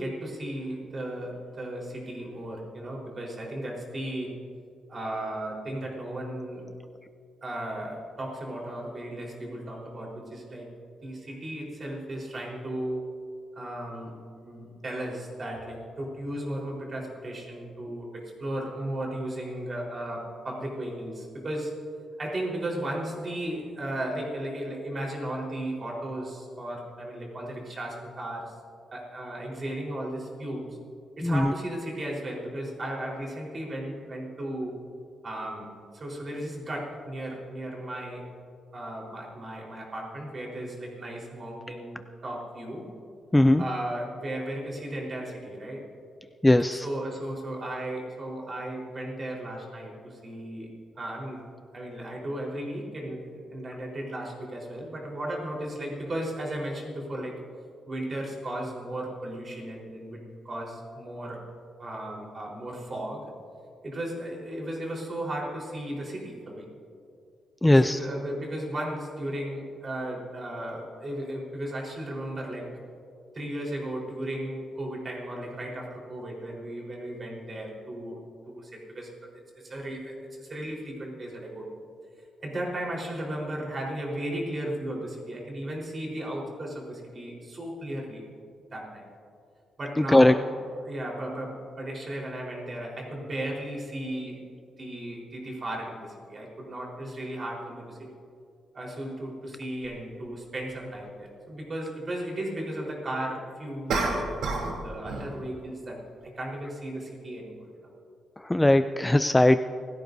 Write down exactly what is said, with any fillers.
get to see the the city more, you know, because I think that's the uh, thing that no one uh, talks about, or very less people talk about, which is like the city itself is trying to um, tell us that, like, to use more public transportation, to explore more using uh, uh, public vehicles. Because I think, because once the uh, like, like, like imagine all the autos, or I mean like all the rickshaws and cars uh, uh, exhaling all these fumes, it's hard to see the city as well. Because I, I've recently went went to um so so there is this gut near near my uh my, my my apartment, where there's like nice mountain top view, Mm-hmm. uh where where you can see the entire city, right? Yes. So so so I so I went there last night to see. Uh, I mean, I mean I do every week, and and I did last week as well. But what I've noticed, like, because as I mentioned before, like, winters cause more pollution, and, and winter cause more um, uh, more fog. It was it was it was so hard to see the city for me, because Yes. uh, because once during uh, uh, eh, eh, because I still remember, like, three years ago during COVID time, or like right after COVID, when we when we went there to to sit, because it's it's a re- it's, it's a really frequent place that I go to. At that time, I still remember having a very clear view of the city. I can even see the outskirts of the city so clearly that time. But Correct. now, yeah, but, but, but yesterday when I went there, I could barely see the, the, the far end of the city. I could not, it was really hard for me to see, uh, so to, to see and to spend some time there. So because it was, it is because of the car fumes and the, the other vehicles that I can't even see the city anymore, you know. Like side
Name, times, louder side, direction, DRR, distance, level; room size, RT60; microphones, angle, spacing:
voice 1, 0.0-4.4 4.9-6.7 7.4-10.7 11.0-13.0 13.5-21.7 22.2-28.6 28.9-30.8 31.2-34.7 35.2-38.3 38.7-42.9 43.6-45.9 46.7-50.7 51.0-51.5 51.7-57.4 57.9-61.4 61.8-63.3 63.8-66.7 67.6-72.8 73.3-78.2 78.5-79.1 79.6-81.6 82.4-88.2 88.7-89.1 89.8-90.6 90.8-94.4 94.8-98.1 98.7-107.8, right 1 dB, 35° right, -2 dB, 4.1 m, -35 dB
voice 2, 31.2-31.5 43.3-43.6 46.4-46.9 67.6-68.0 90.1-90.4 108.4-109.6, left 1 dB, 10° left, 10 dB, 0.3 m, -19 dB
sound 1, 99.8-99.9 103.9-104.8 105.0-105.4, right 3 dB, 85° right, 3.0 m, -28 dB
26.0 x 16.5 x 2.7 m, 2.4 s
cardioid pair, 115°, 0 cm